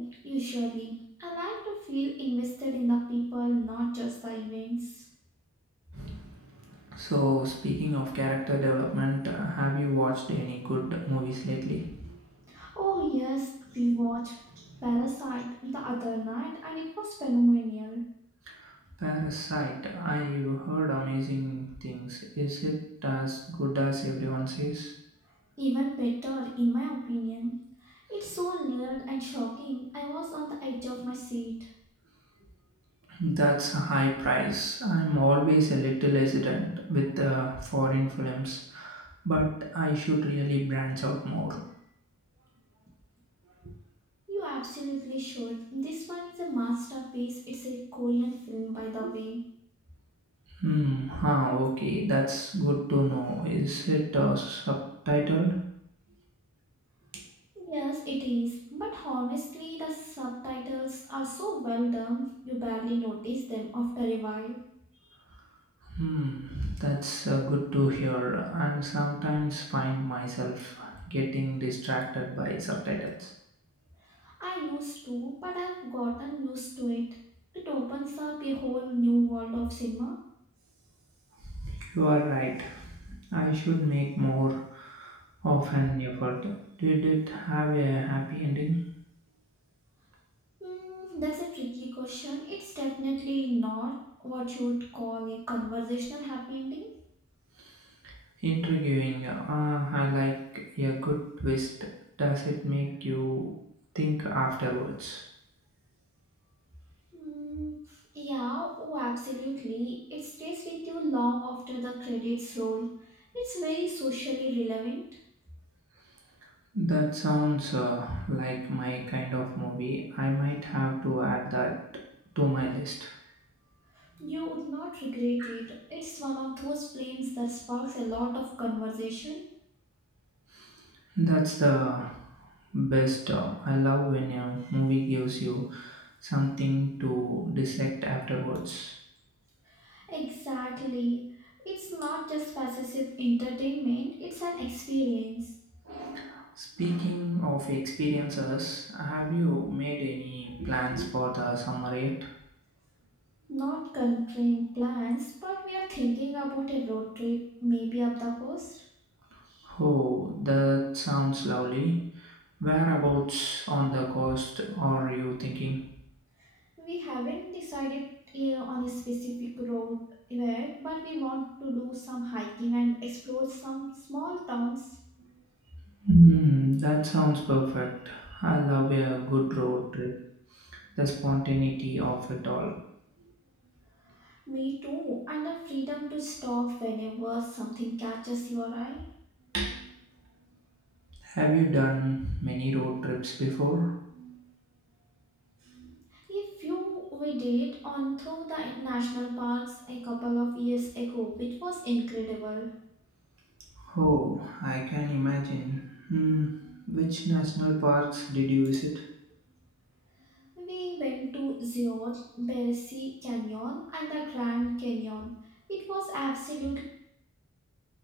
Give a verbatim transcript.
Usually, I like to feel invested in the people, not just the events. So, speaking of character development, uh, have you watched any good movies lately? Oh, yes, we watched Parasite the other night and it was phenomenal. Parasite, I heard amazing things. Is it as good as everyone says? Even better, in my opinion. It's so layered and shocking. I was on the edge of my seat. That's a high price. I'm always a little hesitant with uh, foreign films, but I should really branch out more. You absolutely should. This one is a masterpiece. It's a Korean film, by the way. Hmm, huh, okay, that's good to know. Is it uh, subtitled? Yes, it is. But honestly, the subtitles are so well done, you barely notice them after a while. Hmm, that's uh, good to hear. I sometimes find myself getting distracted by subtitles. I used to, but I've gotten used to it. It opens up a whole new world of cinema. You are right. I should make more of an effort. Did it have a happy ending? Hmm, that's a tricky question. It's definitely not what you would call a conversational happy ending. Intriguing. Uh, I like a good twist. Does it make you think afterwards? Hmm, yeah, oh, absolutely. It stays with you long after the credits roll. It's very socially relevant. That sounds uh, like my kind of movie. I might have to add that to my list. You would not regret it. It's one of those films that sparks a lot of conversation. That's the best. Uh, I love when a movie gives you something to dissect afterwards. Exactly. It's not just passive entertainment, it's an experience. Speaking of experiences, have you made any plans for the summer yet? Not concrete plans, but we are thinking about a road trip, maybe up the coast. Oh, that sounds lovely. Whereabouts on the coast are you thinking? We haven't decided uh, on a specific road yet, but we want to do some hiking and explore some small towns. Hmm, that sounds perfect. I love a good road trip. The spontaneity of it all. Me too, and the freedom to stop whenever something catches your eye. Have you done many road trips before? A few we did on through the national parks a couple of years ago, which was incredible. Oh, I can imagine. Hmm, which national parks did you visit? We went to Zion, Beresi Canyon, and the Grand Canyon. It was absolute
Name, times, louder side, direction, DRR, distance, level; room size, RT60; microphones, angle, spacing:
voice 1, 0.0-5.0 12.5-14.3 14.8-18.0 25.6-31.7 44.3-49.4 57.7-64.6 68.7-68.8 74.0-77.0 77.5-80.2 83.1-83.2 90.6-93.9 94.2-96.9 107.1-112.9 113.3-115.0 123.9-129.4 139.6-145.5 153.5-158.7 166.4-166.5 166.8-168.0 168.3-170.0 170.3-174.9 180.8-181.0 184.2-189.0 196.1-202.7 210.6-215.3 215.7-216.8, right 1 dB, 15° right, -5 dB, 0.9 m, -32 dB
voice 2, 5.9-6.3 6.7-12.2 18.6-18.7 19.0-24.9 33.1-41.6 43.6-43.7 49.0-49.1 50.6-55.6 57.1-57.2 65.9-73.3 81.6-82.9 83.3-85.2 85.4-86.5 86.8-88.9 98.4-101.9 102.2-103.6 103.9-105.2 116.7-121.8 122.4-123.1 125.4-125.5 130.5-130.7 131.2-132.2 132.7-139.0 145.9-152.3 159.6-162.3 162.6-165.8 175.2-175.3 176.0-180.1 181.0-182.7 189.5-189.9 191.2-194.4 195.7-196.0 203.8-209.1, right 1 dB, 60° right, -1 dB, 0.7 m, -28 dB
4.3 x 3.2 x 2.4 m, 0.73 s
head